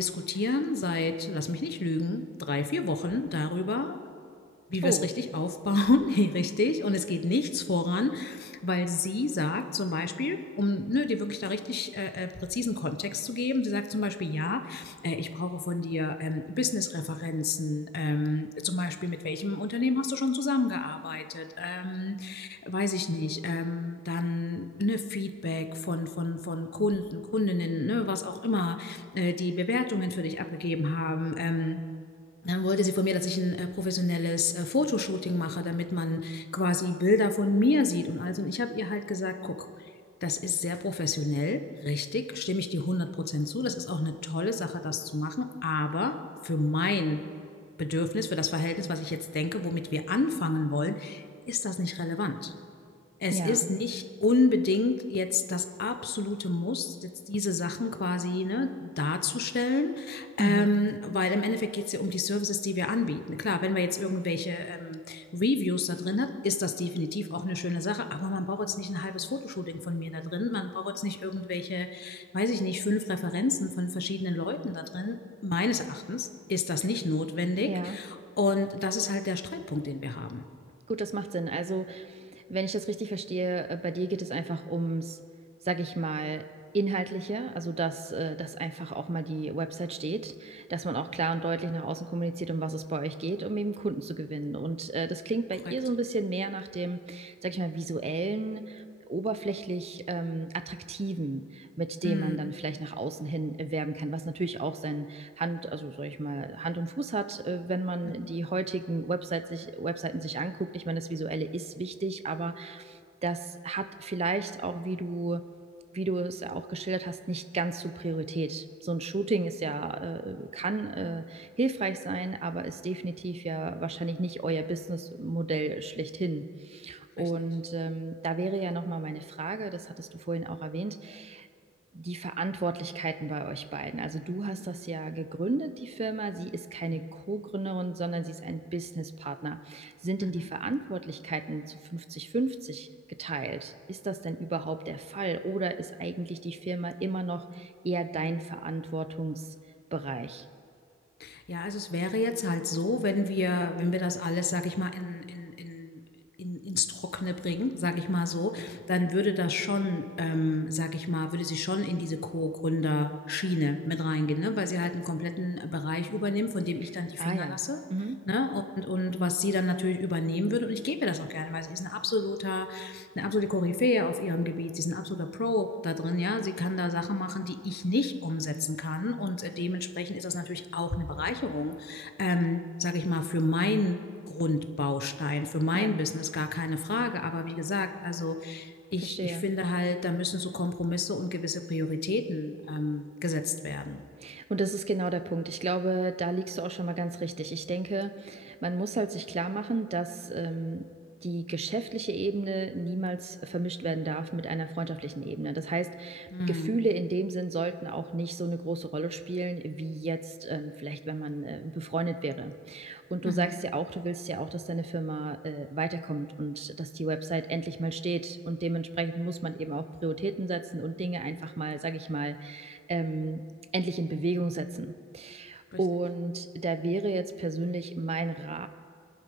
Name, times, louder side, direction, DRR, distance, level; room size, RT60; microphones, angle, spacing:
voice 1, 0.0-4.0 4.7-31.8 32.4-39.7 40.2-46.2 46.4-47.2 47.8-52.5 53.2-75.2 75.4-78.1 78.4-80.4 102.0-102.5 127.2-127.5 134.6-134.7 136.9-137.1 140.2-140.5 151.2-156.0 156.4-167.8 168.3-184.0 184.3-194.0 206.3-206.7 213.2-213.6 225.7-225.8, left 2 dB, 55° left, 9 dB, 0.9 m, -29 dB
voice 2, 53.3-53.7 60.4-60.7 77.6-78.0 80.9-85.2 85.6-86.5 86.7-115.4 115.9-131.5 131.9-142.9 143.2-149.5 149.9-150.4 167.2-167.6 167.9-168.2 185.7-185.9 189.0-189.4 194.2-200.9 201.2-223.4 223.7-228.7, right 3 dB, 35° right, 12 dB, 0.6 m, -32 dB
22.5 x 11.0 x 5.4 m, 2.3 s
head